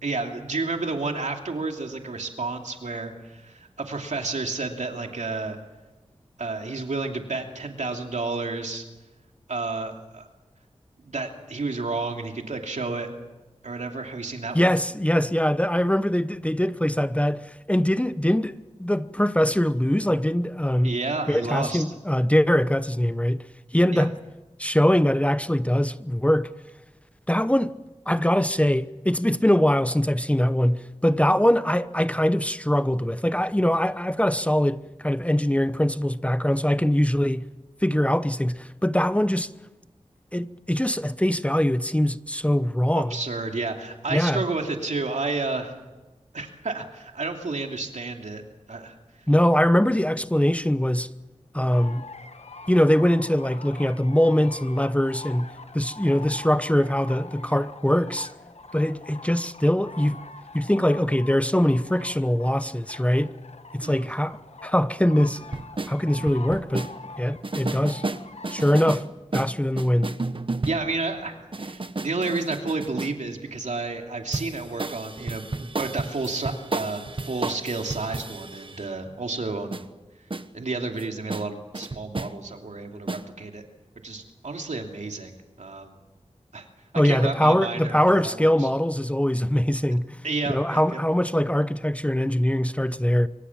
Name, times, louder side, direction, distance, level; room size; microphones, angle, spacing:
voice 1, 0.0-5.6 6.4-8.8 9.5-10.3 11.0-13.1 13.6-14.7 20.8-21.8 23.9-24.0 43.0-45.8 46.3-48.4 48.7-48.9 63.8-64.1 70.6-79.8 80.5-83.6 84.0-85.9 86.5-86.7 87.0-88.7 90.2-90.8, right 3 dB, 85° right, 2.8 m, -31 dB
voice 2, 14.5-21.0 21.3-23.5 23.7-24.2 24.6-26.5 27.3-27.7 28.1-37.5 37.8-39.5 40.3-43.2 44.1-44.4 49.3-51.1 51.5-52.0 52.7-58.3 58.7-60.2 60.5-63.3 63.7-65.4 65.9-66.9 67.2-68.0 68.5-69.1 69.3-70.1 86.9-90.2 90.5-93.3, equal, 10° left, 0.9 m, -22 dB
sound 1, 51.7-68.9, left 3 dB, 65° left, 1.5 m, -44 dB
sound 2, 65.4-66.9 67.4-69.1 69.3-70.9 71.5-73.1 74.3-78.9 79.7-79.9 80.3-80.5 81.0-81.1 81.3-81.5 81.7-82.3 83.1-83.2, right 3 dB, 45° right, 1.3 m, -32 dB
25.0 x 25.0 x 7.4 m
wide cardioid pair, 50°, 12 cm